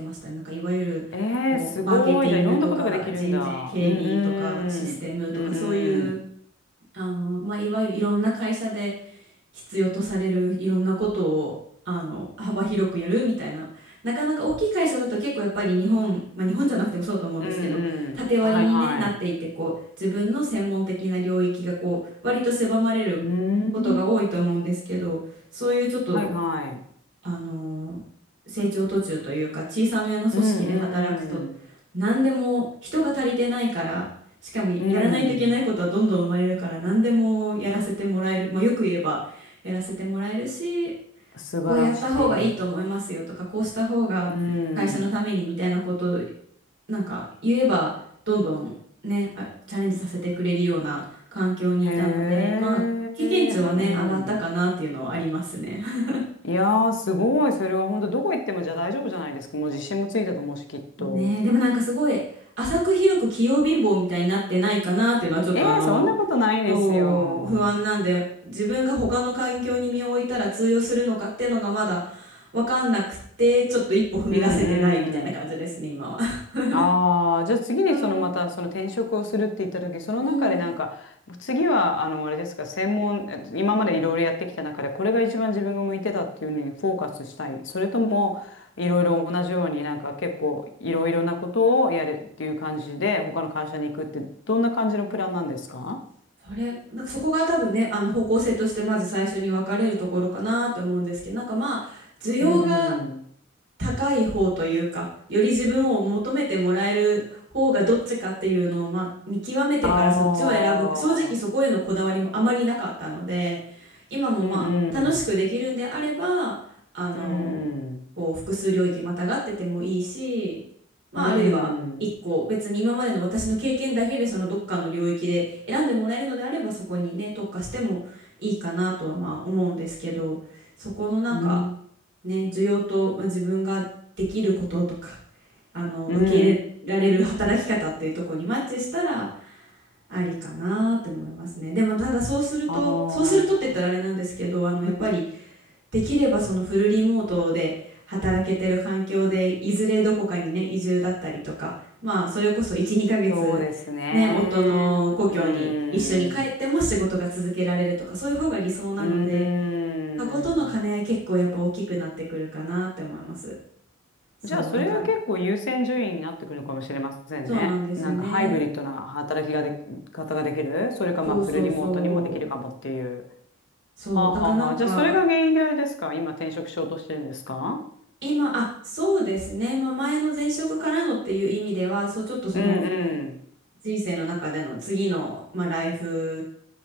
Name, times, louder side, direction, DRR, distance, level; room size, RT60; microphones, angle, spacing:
voice 1, 0.0-1.0 1.5-6.2 6.9-8.9 9.7-11.5 11.8-17.8 18.1-19.7 20.0-22.0 22.2-23.2 23.8-25.2 25.5-26.3 27.2-28.0 28.5-31.4 31.9-32.6 32.9-34.0 34.5-40.9 41.7-44.3 44.7-46.2 46.9-47.9 48.3-48.7 49.0-51.0 51.3-52.8 53.2-56.2 61.0-62.2 62.6-66.1 66.7-73.0 73.4-76.8 77.9-78.3 80.2-80.7 96.4-102.9 103.8-110.1 110.4-116.5 116.9-117.6 118.2-120.6 121.1-121.7 122.2-130.4 130.8-131.6 132.2-133.8 134.2-135.2 135.7-136.5 136.9-139.6 140.1-145.5 145.9-151.7 152.0-153.6 154.1-159.4 160.2-163.5 164.5-165.0 167.5-168.6 171.2-172.5 174.0-175.1 178.2-182.8 183.8-186.4, right 1 dB, 60° right, -5 dB, 2.9 m, -25 dB
voice 2, 1.1-5.0 5.3-6.1 17.4-19.1 23.2-24.1 26.1-26.8 30.3-31.6 34.8-35.5 41.3-42.5 44.3-45.1 51.8-54.3 56.4-61.3 65.5-67.7 74.3-75.3 76.7-96.0 102.4-103.2 109.8-111.3 114.4-115.2 117.1-118.0 121.2-122.0 131.3-131.7 136.1-136.5 140.2-140.3 142.7-143.5 144.8-145.1 153.3-155.0 155.3-156.4 159.0-160.7 164.4-173.2 174.1-177.8 182.5-183.4, left 2 dB, 65° left, 6 dB, 0.8 m, -25 dB
10.5 x 3.6 x 3.0 m, 0.63 s
head